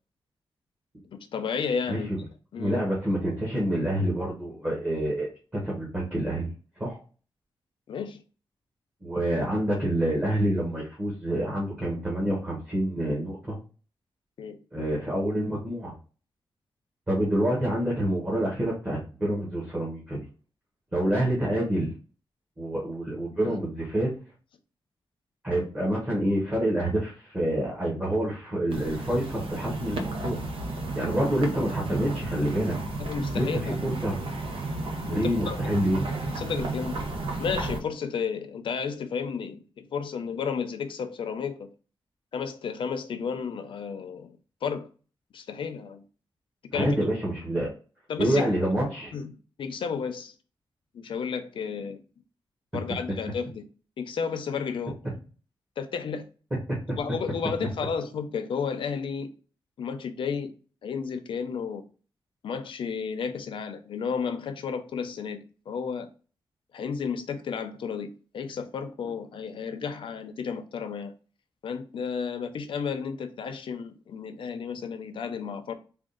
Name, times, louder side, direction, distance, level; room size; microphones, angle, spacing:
voice 1, 1.3-2.1 2.5-2.8 7.9-8.2 14.4-14.6 23.5-23.6 31.1-31.2 33.0-33.8 35.1-35.8 36.3-37.0 37.4-41.7 42.3-44.9 45.3-46.0 46.6-47.1 47.6-47.7 48.1-48.4 49.1-50.3 50.9-52.0 52.7-53.7 54.0-55.0 55.8-56.3 57.0-59.3 59.8-60.5 60.8-61.8 62.4-65.4 65.7-66.1 66.7-68.1 68.3-71.1 71.6-75.7, left 6 dB, 70° left, 0.6 m, -32 dB
voice 2, 1.9-2.2 2.6-6.5 6.8-7.0 9.0-13.6 14.7-15.9 17.1-20.3 20.9-21.9 22.6-24.2 25.4-30.4 30.9-32.7 33.3-34.2 35.1-36.0 46.7-47.7 48.2-49.1 56.7-57.0, right 1 dB, 15° right, 1.1 m, -27 dB
Horse-drawn carriage - Approach and stop, 28.7-37.8, right 2 dB, 85° right, 0.8 m, -33 dB
3.6 x 2.4 x 3.8 m
wide cardioid pair, 180°, 9 cm